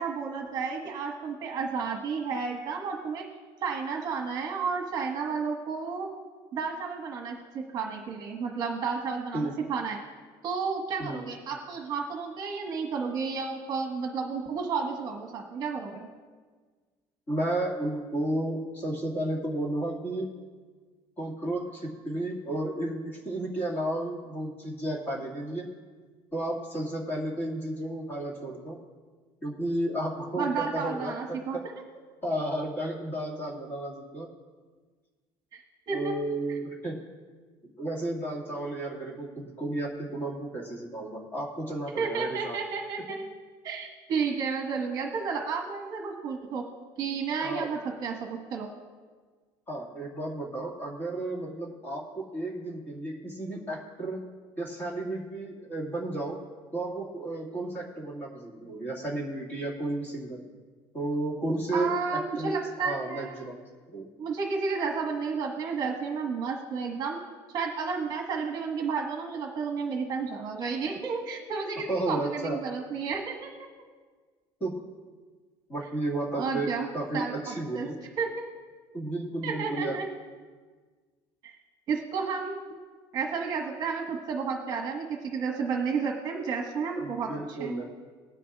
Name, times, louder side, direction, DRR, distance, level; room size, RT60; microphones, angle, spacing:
voice 1, 0.0-3.3 3.6-6.1 6.5-10.0 10.4-16.1 30.4-31.6 35.5-36.1 42.0-43.2 43.6-46.6 47.0-48.7 61.7-63.4 64.2-67.2 67.5-73.7 76.3-77.9 78.2-78.5 79.4-80.0 81.4-81.5 81.9-82.6 83.1-87.8, right 5 dB, 40° right, 0 dB, 1.4 m, -32 dB
voice 2, 17.3-20.3 21.2-25.7 26.3-28.8 29.4-31.6 32.2-34.3 35.9-37.0 37.6-42.6 47.4-47.7 49.7-54.2 54.6-56.4 56.7-60.4 60.9-62.5 62.8-63.5 63.9-64.1 71.9-72.6 74.6-74.7 75.7-78.0 78.9-80.0 87.0-87.9, right 1 dB, 20° left, -3 dB, 2.0 m, -33 dB
20.5 x 9.9 x 2.4 m, 1.5 s
cardioid pair, 180°, 11 cm